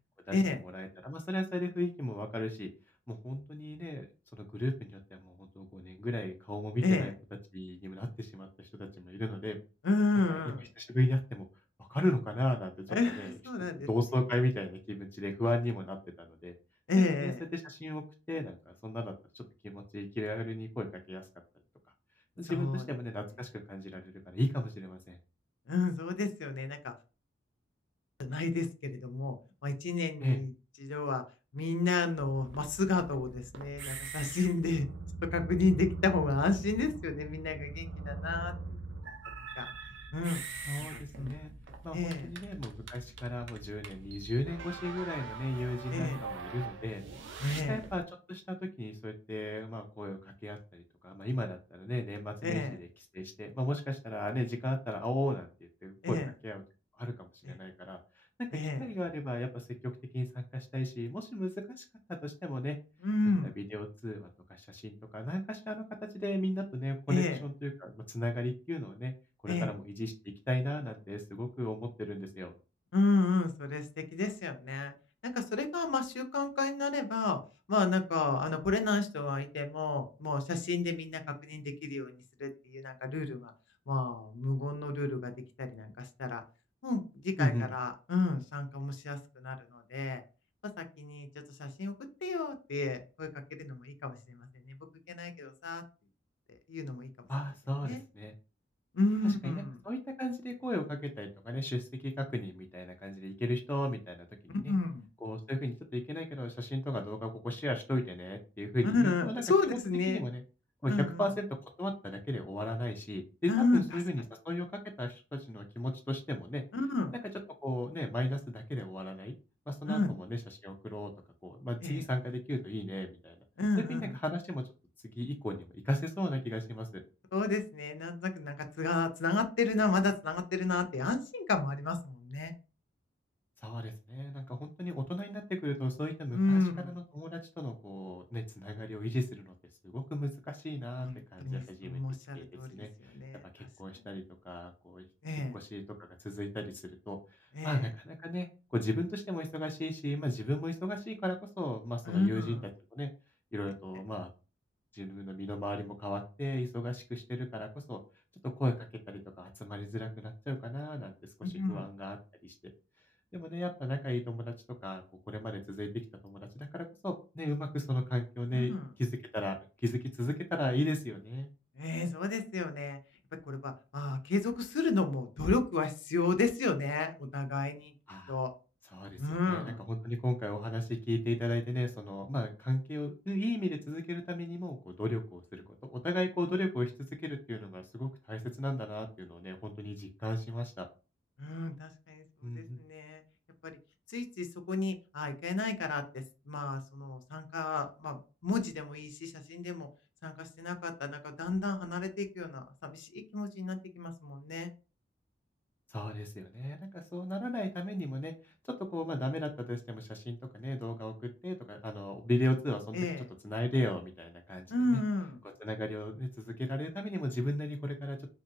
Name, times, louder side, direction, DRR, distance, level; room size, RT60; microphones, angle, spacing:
voice 1, 0.6-2.7 3.1-4.1 4.3-7.1 7.5-8.7 9.0-9.6 10.3-10.4 10.8-11.4 11.8-13.4 13.7-16.5 17.0-21.3 22.4-25.2 30.2-30.4 40.7-41.5 41.8-47.0 47.7-48.0 48.3-52.9 53.1-55.5 55.8-56.2 56.4-56.6 57.0-58.5 58.8-61.8 62.2-62.8 63.4-65.8 66.1-69.1 69.4-70.1 70.5-72.5 87.4-87.7 97.3-98.3 99.2-104.7 105.2-109.8 110.1-110.4 110.8-111.4 111.8-114.7 115.0-116.6 117.6-119.3 119.7-121.1 121.4-123.4 123.8-124.7 125.2-127.0 133.6-139.5 139.8-142.0 142.4-142.5 142.7-143.2 143.5-145.0 145.5-145.8 146.2-147.2 147.6-152.6 152.9-153.1 153.5-154.3 154.9-158.0 158.6-161.1 161.4-162.2 162.4-162.5 163.3-164.5 164.8-165.0 165.3-165.9 166.2-168.7 169.0-169.6 169.8-171.5 178.1-178.4 178.9-179.2 179.5-190.8 192.4-192.8 205.9-208.3 208.9-211.1 211.4-213.0 213.4-215.0 215.6-218.2, left 1 dB, 10° left, 2 dB, 0.4 m, -36 dB
voice 2, 9.8-10.7 12.9-13.9 16.9-17.4 22.5-22.8 25.7-26.9 28.2-29.4 29.6-30.5 30.8-31.2 31.5-34.9 35.3-38.8 39.1-39.2 39.6-39.7 40.1-40.4 40.9-41.4 41.9-42.3 45.9-46.2 47.4-47.8 52.4-52.8 56.0-56.3 57.4-57.5 58.5-58.8 63.0-63.6 67.1-67.4 69.5-69.7 72.9-74.9 75.2-77.4 77.7-83.5 83.9-85.3 85.6-86.4 86.8-90.2 90.8-91.3 91.6-91.9 92.2-93.3 93.6-94.8 95.1-95.8 96.7-97.1 97.8-98.0 98.9-99.8 104.7-105.0 108.8-110.2 110.9-111.2 113.5-113.8 116.7-117.2 119.9-120.1 121.8-122.0 123.6-124.1 127.3-132.5 136.3-136.9 141.0-143.7 144.0-144.1 145.2-145.6 147.5-147.9 152.1-152.6 161.4-161.8 168.5-168.9 171.8-173.0 173.5-177.9 178.3-178.5 179.2-179.8 191.4-192.2 192.5-193.2 193.6-193.7 194.1-199.9 200.2-204.7 212.9-213.3 214.7-215.4, left 3 dB, 85° left, 8 dB, 0.5 m, -32 dB
sound 1, 32.2-48.0, right 4 dB, 75° right, 0.5 m, -43 dB
2.9 x 2.7 x 2.6 m, 0.33 s
head